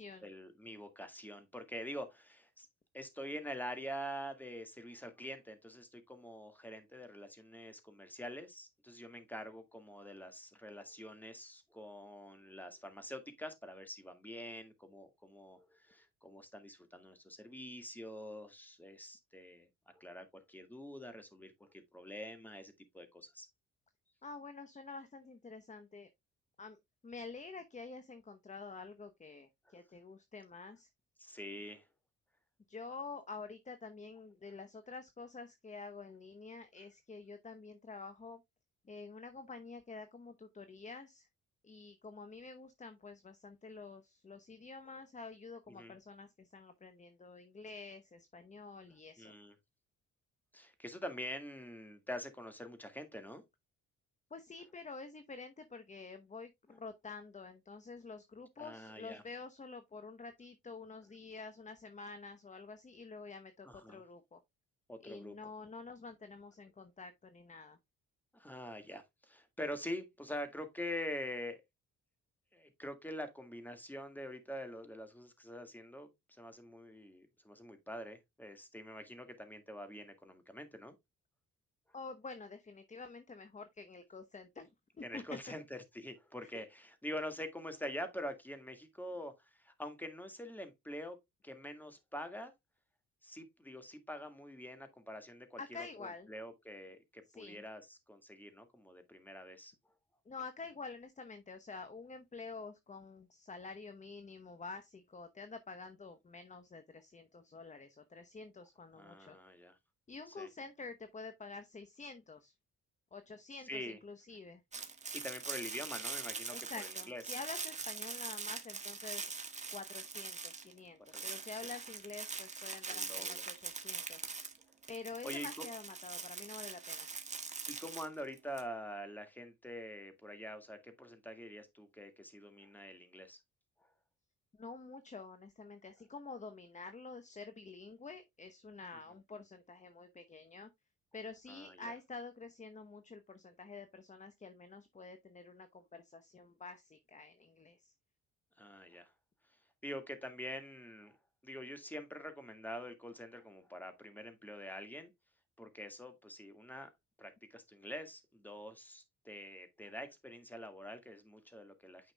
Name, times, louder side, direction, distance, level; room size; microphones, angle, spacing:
voice 1, 0.2-2.7 2.9-23.5 31.2-31.9 45.7-45.9 49.2-49.5 50.5-53.4 58.6-59.2 63.6-64.0 64.9-65.4 68.3-71.6 72.5-76.1 76.4-80.9 85.0-89.3 89.6-91.2 91.4-92.5 93.2-99.7 108.9-109.8 110.4-110.5 113.7-114.0 115.1-117.2 121.1-121.2 121.5-121.7 122.9-123.4 125.2-125.7 127.7-133.4 141.5-141.9 148.6-149.1 149.8-151.2 151.4-155.1 155.6-156.9 157.2-162.1, equal, 5° left, 1.8 m, -46 dB
voice 2, 24.2-26.1 26.6-26.8 27.0-30.9 32.7-38.4 38.9-41.3 41.6-49.3 54.3-64.4 65.0-67.8 81.9-84.7 85.0-85.2 86.5-86.6 95.6-96.3 97.3-97.6 100.3-109.4 110.1-112.5 113.1-114.6 116.5-119.4 119.7-124.2 124.9-127.1 134.6-140.7 141.1-147.9, left 4 dB, 25° left, 0.9 m, -49 dB
sound 1, 114.7-120.8 121.1-128.6, right 4 dB, 25° right, 1.5 m, -43 dB
9.0 x 5.9 x 2.2 m
cardioid pair, 90°, 30 cm